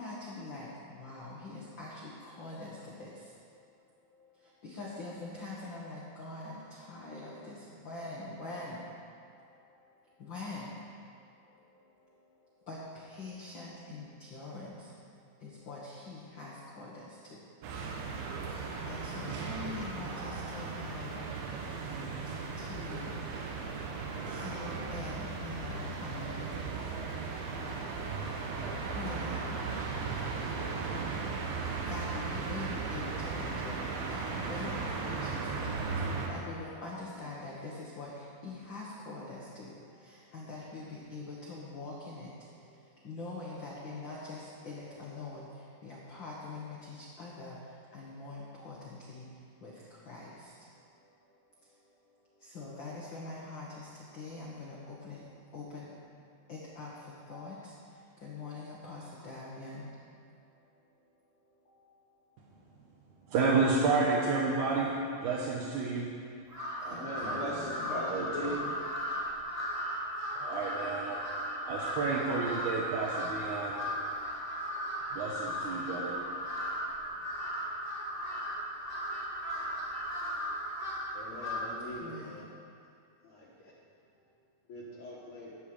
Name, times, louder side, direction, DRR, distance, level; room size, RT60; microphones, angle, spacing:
voice 1, 0.0-56.0 56.4-60.6 61.6-62.4 63.1-63.2 66.8-68.0 74.8-75.2 77.1-77.3 78.4-78.5 79.4-79.5 81.6-82.4 84.2-84.3, left 3 dB, 75° left, -5 dB, 1.1 m, -45 dB
sound 1, 17.6-36.3, right 4 dB, 85° right, 2.8 m, -36 dB
voice 2, 63.3-64.9 65.2-66.1 66.8-67.5 68.1-68.6 70.5-71.2 71.7-73.8 75.1-76.1, right 4 dB, 70° right, -4 dB, 2.2 m, -30 dB
Crow, 66.5-81.9, equal, 5° left, 1.3 m, -36 dB
voice 3, 66.9-68.6 81.1-82.4 83.2-83.7 84.7-85.6, left 1 dB, 50° left, -5 dB, 1.7 m, -40 dB
12.5 x 4.7 x 8.7 m, 2.4 s
omnidirectional pair, 4.1 m